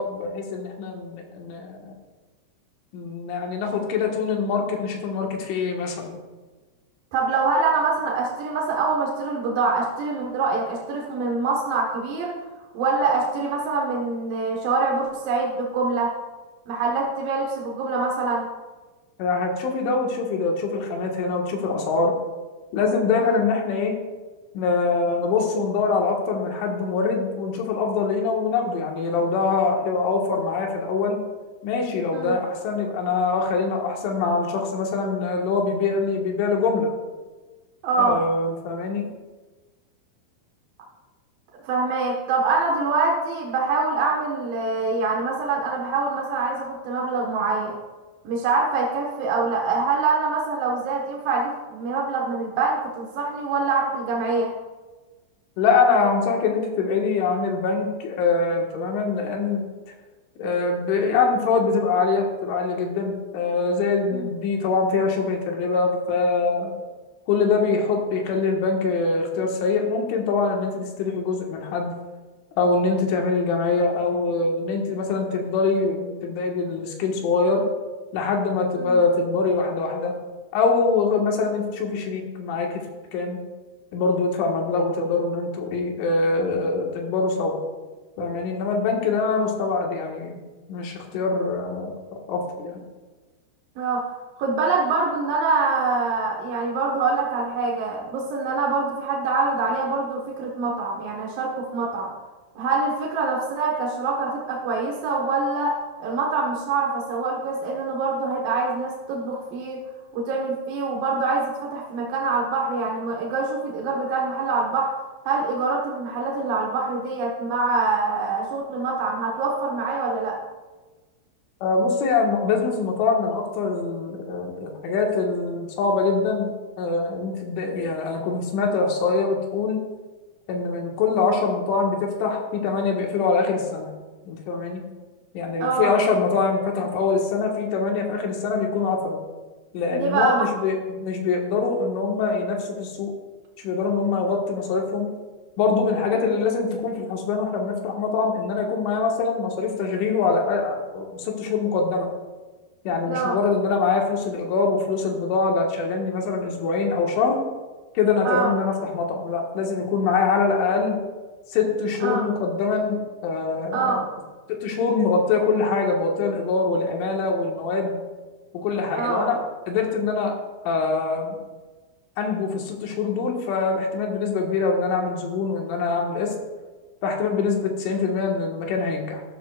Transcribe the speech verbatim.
بحيث ان احنا ن... ن... يعني ناخد كده تون الماركت، نشوف الماركت فيه ايه مثلا. طب لو هل انا مثلا اشتري مثلا اول ما اشتري البضاعه اشتري من رايك اشتري من مصنع كبير ولا اشتري مثلا من شوارع بورسعيد بالجمله، محلات تبيع لبس بالجمله مثلا؟ هتشوفي ده وتشوفي ده، وتشوفي الخامات هنا وتشوفي الاسعار. لازم دايما ان احنا ايه نبص وندور على اكتر من حد مورد ونشوف الافضل لينا وناخده. يعني لو ده هيبقى اوفر معايا في الاول ماشي، لو ده احسن يبقى انا خلينا احسن مع الشخص مثلا اللي هو بيبيع لي بيبيع لي جمله. اه فاهماني؟ فهماك. طب انا دلوقتي بحاول اعمل يعني مثلا انا بحاول مثلا عايزه احط مبلغ معين مش عارفه يكفي او لا، هل انا مثلا لو زاد ينفع اجيب مبلغ من البنك تنصحني ولا اعمل الجمعيه؟ لا انا انصحك ان انت تبعدي عن البنك آه تماما، لان آه يعني الفوائد بتبقى عاليه بتبقى عاليه جدا. آه زي دي طبعا فيها شبهه الربا، فكل ده بيحط بيخلي البنك اختيار سيء. ممكن طبعا ان انت تستلفي جزء من حد، او ان انت تعملي الجمعيه، او ان انت مثلا تقدري تبداي بالسكيل صغير لحد ما تبقى تكبري واحده واحده، او مثلا انت تشوفي شريك معاكي في المكان برضه يدفع مبلغ وتقدروا ان انتوا ايه آه تكبروا سوا. فاهماني؟ انما البنك ده مستبعد، يعني مش اختيار افضل يعني. اه خد بالك برضو ان انا يعني برضو هقول لك على حاجه. بص ان انا برضو في حد عرض عليا برضو فكره مطعم، يعني اشاركه في مطعم. هل الفكره نفسها كشراكه هتبقى كويسه ولا المطعم مش هعرف اسوقه كويس؟ لان انا برضو هيبقى عايز ناس تطبخ فيه وتعمل فيه، وبرضو عايز يتفتح في مكان على البحر. يعني ايجار، شوف الايجار بتاع المحل على البحر، هل ايجارات المحلات اللي على البحر ديت مع شغل المطعم هتوفر معايا ولا لا؟ آه بصي، يعني بزنس المطاعم من اكتر الحاجات الصعبه جدا آه انت تبدأي بيها. انا كنت سمعت احصائيه بتقول ان من كل عشر مطاعم بتفتح في ثمانية بيقفلوا على اخر السنه. انت فاهماني؟ يعني لو في عشر مطاعم فتحوا في اول السنه في ثمانية في اخر السنه بيكونوا قفلوا، لان مش بي... مش بيقدروا ان هم ينافسوا في السوق، مش بيقدروا ان هم يغطوا مصاريفهم. برضو من الحاجات اللي لازم تكون في الحسبان واحنا بنفتح مطعم ان انا يكون معايا مثلا مصاريف تشغيله على ست شهور مقدمه. يعني مش مجرد ان انا معايا فلوس الايجار وفلوس البضاعه اللي هتشغلني مثلا اسبوعين او شهر كده انا تمام ان انا افتح مطعم. لا، لازم يكون معايا على الاقل ست شهور مقدما. آه ست شهور مغطيه كل حاجه، مغطيه الايجار والعماله والمواد وكل حاجه. لو انا قدرت ان انا آه انجو في الست شهور دول، فاحتمال بنسبه كبيره ان انا اعمل زبون وان انا اعمل اسم، فاحتمال بنسبه تسعين في المية ان المكان هينجح.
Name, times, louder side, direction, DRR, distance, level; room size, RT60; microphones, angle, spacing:
voice 1, 0.0-1.9 2.9-6.2 19.2-22.1 22.7-24.0 24.6-31.2 31.6-36.9 38.0-39.1 55.6-59.7 60.4-66.7 67.3-71.9 72.6-77.7 78.1-80.1 80.5-82.7 83.1-83.4 83.9-87.6 88.2-90.4 90.7-91.9 92.3-92.8 121.6-126.5 126.8-129.8 130.5-133.9 134.3-134.8 135.4-139.2 139.7-143.1 143.6-145.1 145.6-152.1 152.9-157.4 158.0-161.0 161.5-164.0 164.5-168.0 168.5-170.4 170.6-171.4 172.2-176.3 177.0-179.2, left 4 dB, 75° left, 1 dB, 3.8 m, -24 dB
voice 2, 7.1-12.4 12.7-16.1 16.7-18.5 23.2-23.4 32.1-32.4 37.8-38.2 41.6-47.7 48.2-54.5 64.1-64.3 78.8-79.0 93.8-94.0 94.4-102.1 102.6-109.8 110.1-114.9 115.2-120.4 135.6-135.9 139.9-140.5 146.1-146.2 153.1-153.4 158.2-158.5 162.0-162.2 163.7-164.0 169.0-169.2, right 4 dB, 70° right, -2 dB, 2.2 m, -25 dB
14.5 x 12.0 x 2.4 m, 1.3 s
omnidirectional pair, 5.8 m